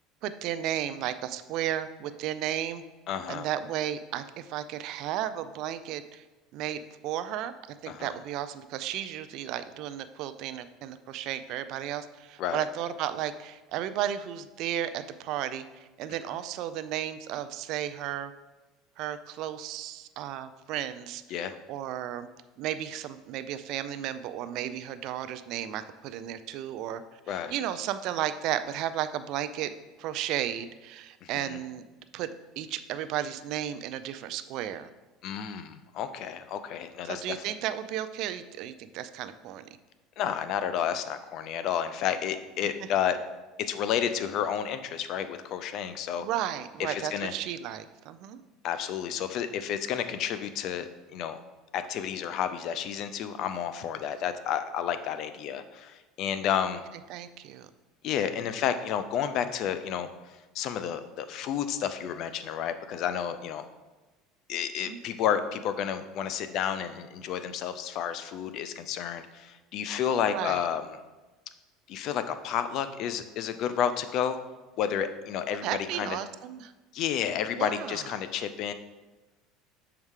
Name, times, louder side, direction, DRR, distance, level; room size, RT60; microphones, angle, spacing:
voice 1, 0.2-2.8 3.3-6.2 6.5-7.5 7.8-18.3 19.0-22.3 22.6-27.2 27.5-29.7 30.0-31.8 32.1-34.9 37.0-39.7 46.2-48.4 57.1-57.7 64.8-65.0 70.3-70.6 75.6-76.7 77.6-78.1, right 11 dB, 60° right, 11 dB, 0.4 m, -34 dB
voice 2, 3.1-3.5 7.9-8.1 12.4-12.6 21.3-21.5 27.3-27.5 31.2-31.6 35.2-37.4 40.2-43.2 43.6-46.3 46.8-47.3 48.6-51.4 51.7-56.8 58.0-60.1 60.5-63.6 64.5-70.8 71.9-74.4 74.8-75.7 75.9-76.2 76.9-78.7, left 9 dB, 55° left, 11 dB, 0.5 m, -31 dB
6.4 x 4.7 x 3.6 m, 1.2 s
supercardioid pair, 115°, 0 cm